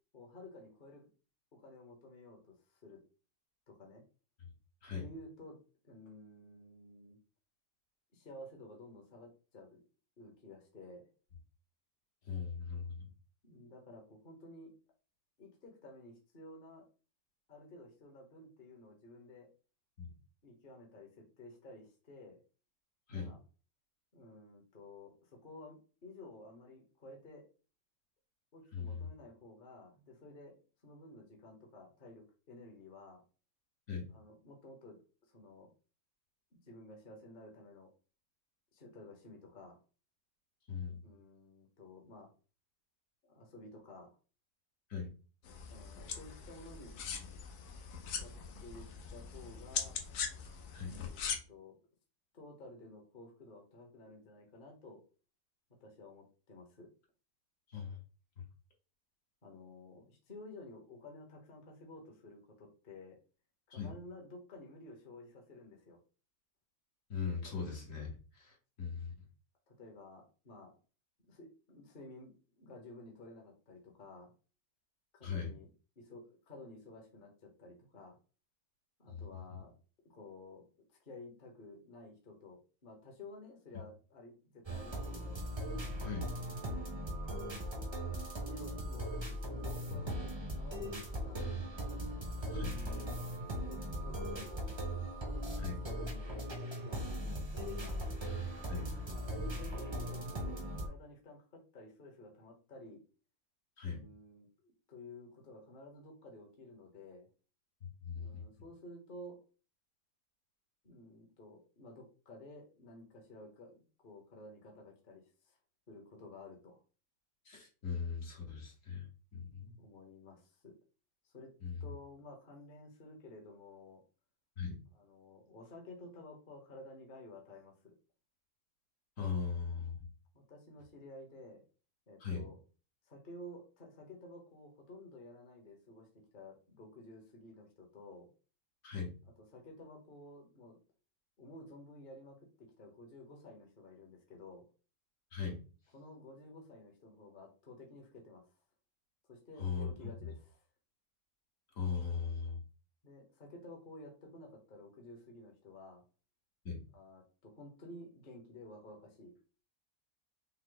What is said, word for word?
をはるかに超えるお金を求めようとするとかね。ってはい。いうと、うーん、幸せ度がどんどん下がっちゃう気がして、おー、なるほど。だからこう本当に生きていくために必要な、ある程度必要な分っていうのを自分でうん、見極めたり設定したりして、はい。まあ、うーんと、そこは以上をあんまり超えて大きく求めうん。ない方が、で、それでその分の時間とか体力、エネルギーは、はい。あの、もっともっと、その、自分が幸せになるための、し例えば趣味とか、おー、うーんと、まあ、遊びとか、はい。うん、そういったものに使っていった方が、はい。うーんと、トータルでの幸福度は高くなるんじゃないかなと、私は思ってます。あー、あの、必要以上にお金をたくさん稼ごうとすることって、必はい。ずなどっかに無理を生じさせるんですよ。うん、そうですね。うん。例えば、まあ、す睡眠が十分に取れなかったりとか、過度はい。にいそ、過度に忙しくなっちゃったりとか、あとは、こう、付き合いたくない人と、まあ、多少はね、そりゃあり、絶対ありますけど、はい。以上、もう、それではもう、あまりにもたくさんはい。稼ごうとしすぎて、はい。体が痛くなったりとか、はい。まあ、人間的にこう、体に負担かかったり、ストレスが溜まったり、うーはい。ん、ということが必ずどっかで起きるので、ううん、そうすると、うーんと、まあ、どっかで何かしらが、こう、体にガタが来たりすることがあるとん、うん、そうですね。うん。思います。それうん。と、まあ、関連するけれども、はい。あの、お酒とタバコは体に害を与えます。ああ、私の知り合いで、えっはい。と、酒を、た酒、タバコをほとんどやらないで過ごしてきたろくじゅう過ぎの人と、はい。あと酒、タバコをもう思う存分やりまくってきたごじゅうごさいの人がいるんですけど、はい。このごじゅうごさいの人の方が圧倒的に老けてます。そして病気がちです。ああ、ああ、で、酒、タバコをやってこなかったろくじゅう過ぎの人は、はい。あーっと、本当に元気で若々しい。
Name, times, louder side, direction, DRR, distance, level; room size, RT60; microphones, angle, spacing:
voice 1, 0.1-1.1 1.5-3.0 3.7-4.0 5.0-7.2 8.1-9.8 10.2-11.0 13.4-14.7 15.4-16.9 17.5-19.5 20.4-22.4 23.1-23.4 24.1-27.5 28.5-30.5 30.8-33.2 34.1-35.0 35.2-35.7 36.5-37.9 38.7-39.8 40.9-42.3 43.2-44.1 45.7-47.0 48.2-48.3 48.6-49.9 50.8-51.7 52.3-55.0 55.8-56.9 59.4-63.2 63.7-66.0 69.7-70.8 71.2-74.3 75.1-75.7 76.0-78.2 79.0-79.7 80.0-80.6 80.9-85.4 86.5-87.1 88.3-91.6 92.4-93.2 93.7-94.7 95.4-98.1 99.0-103.0 103.8-107.3 108.1-109.4 110.8-115.6 115.9-116.8 119.8-120.8 121.2-121.5 121.8-124.0 124.9-127.9 130.3-131.6 132.1-132.6 133.0-136.1 136.3-138.3 139.5-140.8 141.4-144.7 145.9-148.4 149.3-150.6 153.0-156.0 156.9-159.3, left 2 dB, 40° left, 1 dB, 1.0 m, -53 dB
voice 2, 12.3-13.1 20.0-20.1 23.1-23.3 28.7-29.1 33.9-34.1 40.7-41.0 44.9-45.1 50.7-50.9 57.7-58.0 63.7-63.9 67.1-69.1 75.2-75.5 79.1-79.2 79.5-79.6 86.0-86.3 89.9-90.1 92.5-92.8 95.6-95.8 98.7-98.9 103.8-104.0 108.0-108.4 117.4-119.8 121.6-121.8 124.6-124.8 129.2-130.1 132.2-132.4 138.8-139.1 145.3-145.6 149.6-149.9 151.7-152.6 156.6-156.8, left 6 dB, 60° left, 0 dB, 1.4 m, -39 dB
sound 1, 45.4-51.4, left 6 dB, 85° left, 1.3 m, -41 dB
sound 2, 84.6-100.9, equal, 25° right, 0.6 m, -39 dB
5.7 x 2.1 x 3.8 m, 0.36 s
omnidirectional pair, 1.6 m